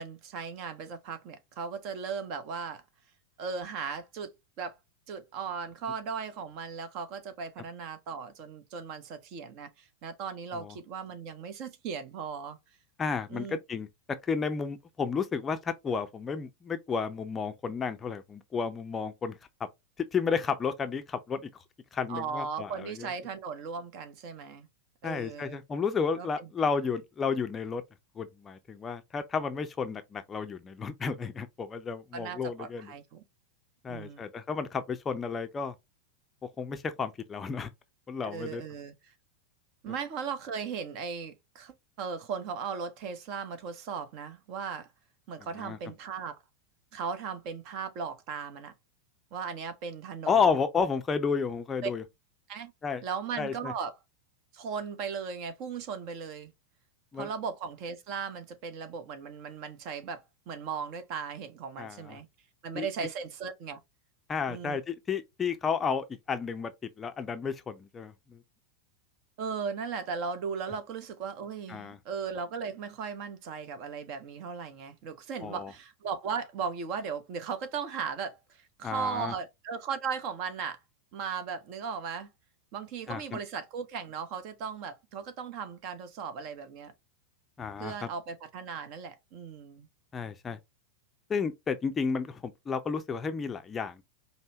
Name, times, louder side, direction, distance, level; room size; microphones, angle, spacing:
voice 1, 0.0-2.8 3.4-4.8 5.1-12.6 13.3-13.6 22.1-24.7 25.0-25.6 26.2-26.5 32.1-33.2 33.9-34.2 38.2-38.9 39.8-44.9 45.3-46.4 46.9-48.7 49.3-50.3 51.8-51.9 52.5-52.7 53.0-53.9 54.5-56.5 57.2-62.3 62.6-63.8 64.5-64.8 69.4-80.8 81.1-82.3 82.7-86.9 87.8-89.9, right 6 dB, 40° right, 0.8 m, -37 dB
voice 2, 13.0-13.9 14.2-19.3 20.0-21.5 21.9-23.1 25.0-27.8 28.2-32.9 33.8-35.7 36.6-37.7 38.1-38.6 45.6-45.8 50.3-52.0 52.8-53.0 53.4-53.7 57.1-57.3 61.8-62.2 62.7-62.9 64.3-66.7 67.0-68.4 71.7-72.0 75.4-75.7 78.8-79.3 83.1-83.4 87.6-88.1 90.1-90.6 91.3-94.0, left 5 dB, 20° left, 0.5 m, -32 dB
5.3 x 2.1 x 2.9 m
figure-of-eight pair, 90°, 0 cm